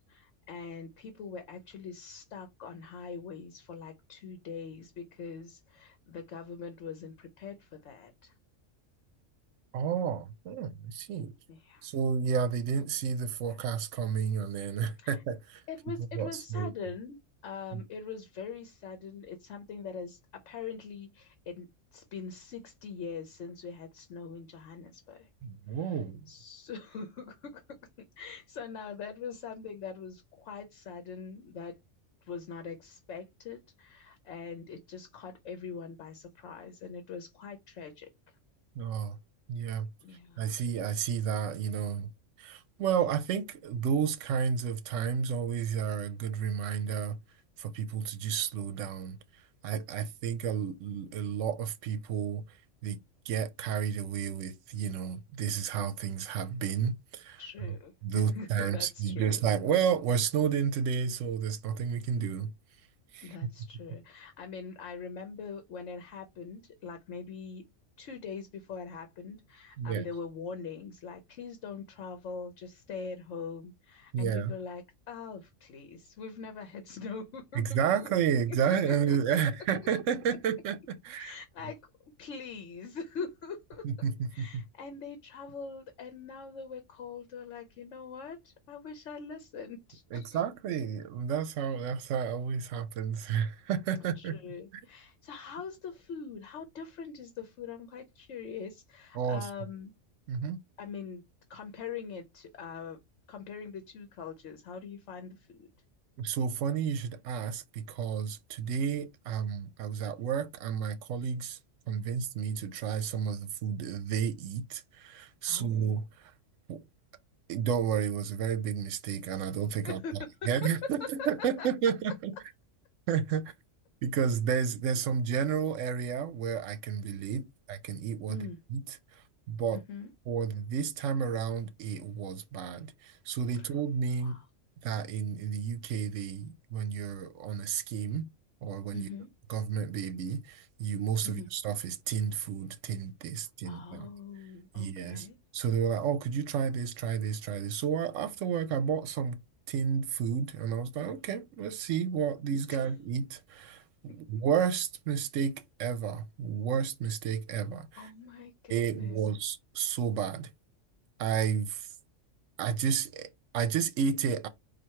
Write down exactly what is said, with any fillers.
and people were actually stuck on highways for like two days because the government wasn't prepared for that. Oh, hmm, I see. Yeah. So yeah, they didn't see the forecast coming, and then It was people it got was snowed. sudden. Um, it was very sudden. It's something that has apparently it's been sixty years since we had snow in Johannesburg. Whoa. So, so now that was something that was quite sudden, that was not expected, and it just caught everyone by surprise, and it was quite tragic. Oh, yeah. I Yeah. see. I see that, you know. Well, I think those kinds of times always are a good reminder for people to just slow down. I, I think a, a lot of people they get carried away with, you know, this is how things have been. True. Those times That's you're just true. like, well, we're snowed in today, so there's nothing we can do. That's true. I mean, I remember when it happened, like maybe two days before it happened, um, there Yes. were warnings like, please don't travel, just stay at home. And people Yeah. are like, oh, please, we've never had snow. Exactly, exactly. Like, please. And they traveled, and now they were cold. They're like, you know what? I wish I listened. Exactly. That's how that's how it always happens. True. So how's the food? How different is the food? I'm quite curious. Awesome. Um, hmm I mean, comparing it, uh, comparing the two cultures, how do you find the food? So funny you should ask because today um I was at work and my colleagues convinced me to try some of the food they eat. Oh, So don't worry, it was a very big mistake and I don't think I'll try again. Because there's there's some general area where I can relate, I can eat what they mm, eat, but mm-hmm. for this time around, it was bad. So they told me Wow. that in in the U K, they when you're on a scheme or when you're Mm-hmm. a government baby, you most of your Mm-hmm. stuff is tinned food, tinned this, tinned that. Oh, Yes. okay. So they were like, "Oh, could you try this, try this, try this?" So uh, after work, I bought some tinned food, and I was like, "Okay, let's see what these guys eat." Worst mistake ever. Worst mistake ever. Oh my It goodness. was so bad. I've I just I just ate it.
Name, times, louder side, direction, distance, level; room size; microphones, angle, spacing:
voice 1, 0.1-8.3 11.5-11.9 13.5-13.6 15.0-15.2 15.7-17.2 17.4-25.3 25.7-27.8 28.2-31.8 32.2-38.1 40.0-40.6 57.4-59.4 63.2-67.6 68.0-78.3 78.6-79.4 81.2-81.8 82.2-83.8 84.3-90.4 94.2-99.9 100.8-101.2 101.5-103.0 103.3-105.7 112.0-112.1 115.5-115.8 119.8-120.9 121.2-121.3 121.6-121.7 127.3-127.4 128.3-128.6 129.7-130.1 133.5-133.8 134.2-134.5 138.9-139.3 141.2-141.5 143.6-145.4 152.7-152.9 157.9-159.2, left 5 dB, 70° left, 1.1 m, -43 dB
voice 2, 9.7-11.3 11.8-15.6 16.2-16.7 17.7-17.8 25.4-26.3 38.8-39.2 39.5-39.9 40.4-42.1 42.4-47.2 47.6-49.2 49.6-52.4 52.8-53.0 53.3-57.4 58.0-62.5 63.1-63.4 69.8-70.0 74.1-74.5 77.5-81.3 83.8-84.6 90.1-94.5 99.1-99.5 100.3-100.6 106.2-111.6 111.9-116.3 116.7-116.8 117.5-120.0 120.5-122.3 123.1-123.5 124.0-128.4 128.7-128.8 129.1-129.2 129.5-129.8 130.3-134.4 134.8-138.3 138.6-139.1 139.5-144.1 144.7-145.3 145.5-149.4 149.7-153.8 154.3-158.1 158.7-160.5 161.2-161.9 162.6-164.5, right 7 dB, 80° right, 0.9 m, -31 dB
4.3 x 2.6 x 4.5 m
omnidirectional pair, 1.3 m